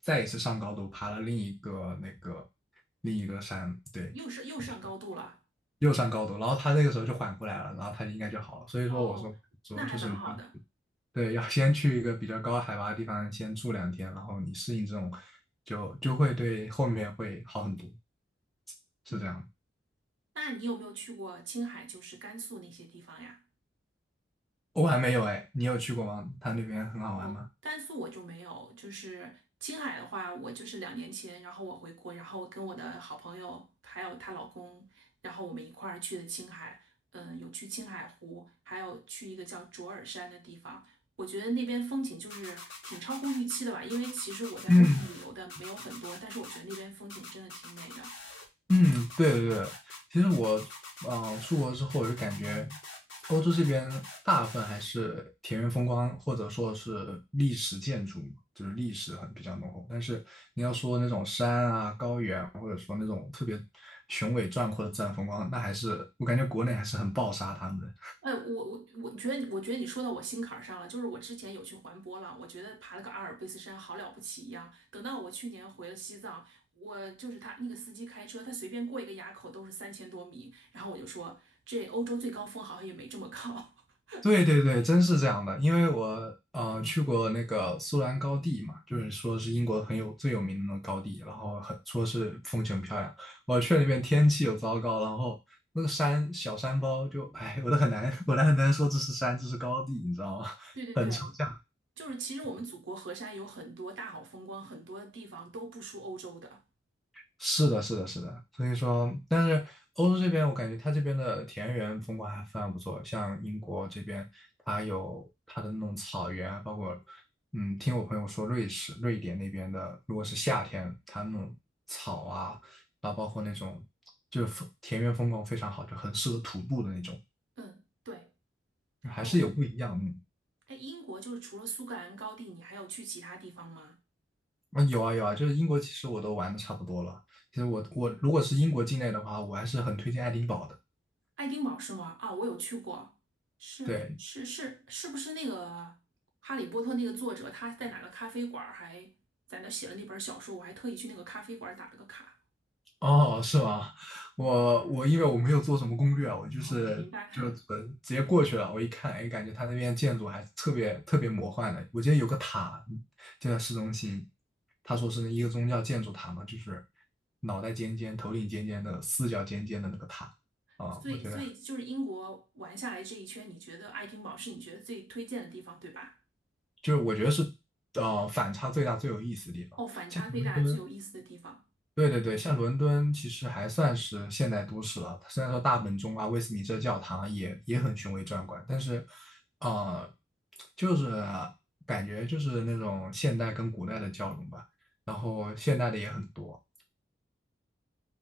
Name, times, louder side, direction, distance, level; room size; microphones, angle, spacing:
voice 1, 0.1-2.4 3.0-4.1 5.8-9.3 9.7-10.4 11.1-15.3 15.7-17.9 19.1-19.4 24.8-27.5 44.7-45.0 48.7-50.7 51.0-52.8 53.3-68.1 84.2-95.4 95.7-101.5 107.4-114.3 114.7-115.2 115.5-117.2 117.5-121.5 121.9-123.8 124.3-127.2 129.0-130.2 134.7-137.2 137.5-140.7 143.9-144.2 153.0-157.0 157.4-164.3 164.9-166.8 167.4-170.3 170.8-171.4 176.8-177.5 177.9-179.7 180.4-180.8 182.0-189.3 189.6-190.1 190.8-191.5 191.9-194.6 195.1-196.6, left 1 dB, ahead, 0.4 m, -30 dB
voice 2, 4.1-5.4 8.9-9.3 9.7-10.5 19.1-19.3 20.3-23.4 27.2-36.9 37.1-48.2 68.2-83.7 84.1-84.3 100.7-101.3 102.0-106.6 127.6-128.3 129.0-129.4 130.7-134.0 141.4-143.1 143.6-146.0 146.4-149.2 149.5-152.3 156.6-157.6 171.0-176.1 179.8-181.6, right 2 dB, 80° right, 0.7 m, -40 dB
sound 1, 42.3-43.6 43.9-45.2 45.5-46.8 47.1-48.4 48.7-50.0 50.3-51.6 51.9-54.8, left 3 dB, 70° left, 0.8 m, -45 dB
2.3 x 2.2 x 3.6 m
head